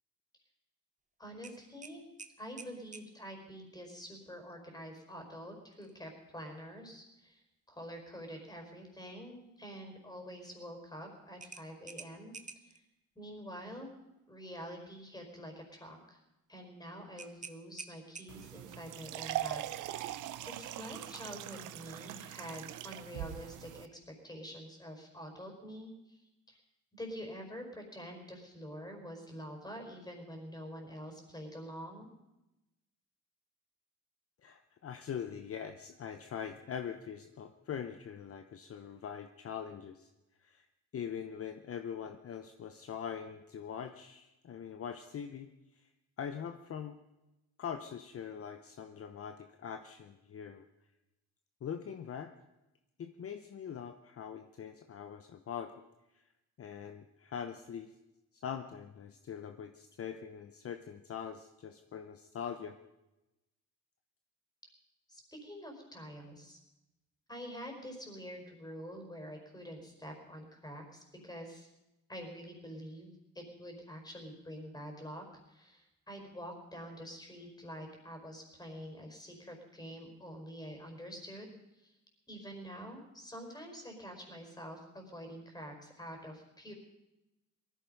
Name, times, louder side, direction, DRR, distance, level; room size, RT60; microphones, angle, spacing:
voice 1, 1.2-2.0 2.4-12.4 12.6-12.8 13.1-13.9 14.3-16.2 16.5-26.6 27.0-32.1 65.1-66.6 67.3-71.7 72.1-82.0 82.3-86.7, equal, 15° left, 3 dB, 4.7 m, -47 dB
sound 1, 1.4-3.1 5.7-5.9 6.4-6.5 11.4-12.8 17.2-18.6, right 4 dB, 25° right, 1.1 m, -49 dB
pouring water into glass, 18.3-23.9, right 13 dB, 85° right, 0.8 m, -41 dB
voice 2, 34.4-40.1 40.4-40.7 40.9-45.5 46.2-47.0 47.6-50.6 51.6-52.3 53.0-55.7 56.6-57.9 58.4-62.8, left 8 dB, 50° left, 8 dB, 1.0 m, -42 dB
18.5 x 14.0 x 5.4 m, 0.96 s
cardioid pair, 90°, 30 cm